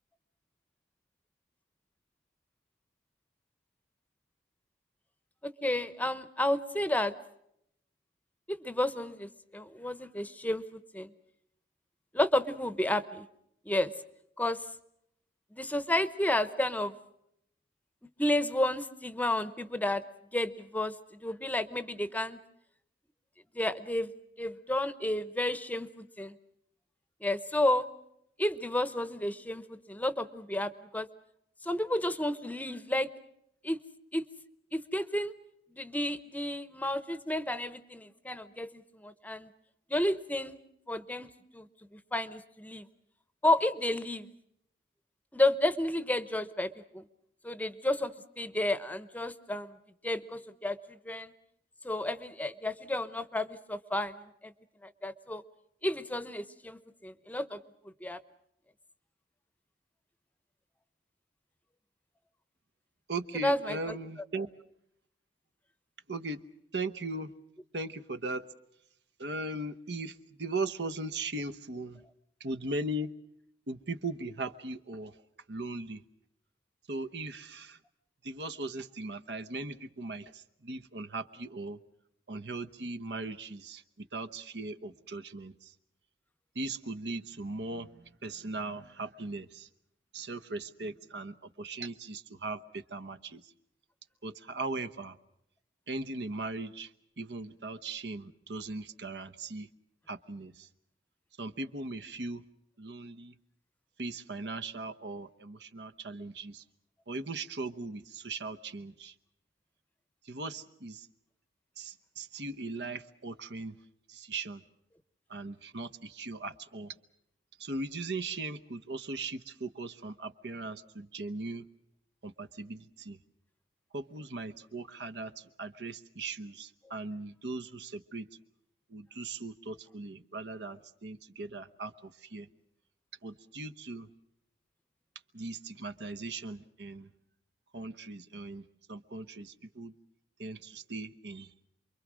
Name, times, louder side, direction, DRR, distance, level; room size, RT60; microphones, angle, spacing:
voice 1, 5.4-7.1 8.5-11.1 12.1-13.2 13.6-13.9 14.4-14.6 15.5-16.9 18.2-20.0 20.3-20.9 21.2-22.4 23.5-24.1 24.4-26.3 27.2-27.8 28.4-31.1 31.6-33.1 33.6-33.8 34.1-34.2 34.7-35.3 35.8-39.5 39.9-40.6 40.9-41.3 41.5-41.7 42.1-42.8 43.4-44.3 45.3-47.0 47.4-49.7 50.0-50.8 51.1-51.3 51.8-54.5 54.8-55.4 55.8-57.6 58.0-58.2 63.4-64.0, left 1 dB, 10° left, 14 dB, 0.9 m, -31 dB
voice 2, 63.1-64.5 66.1-66.4 66.7-67.3 67.7-68.4 69.2-72.0 72.4-73.1 73.7-75.1 75.5-76.0 76.9-77.8 78.2-81.8 82.3-85.7 86.5-89.7 90.1-93.5 94.2-95.2 95.9-99.7 100.1-100.7 101.4-102.4 102.8-103.4 104.0-106.6 107.1-109.1 110.2-111.1 111.8-113.8 114.1-114.6 115.3-117.0 117.6-121.6 122.2-123.2 123.9-128.3 128.9-132.5 133.2-134.1 135.3-137.1 137.7-139.9 140.4-141.5, right 2 dB, 70° right, 11 dB, 1.1 m, -39 dB
28.5 x 23.0 x 6.2 m, 0.76 s
head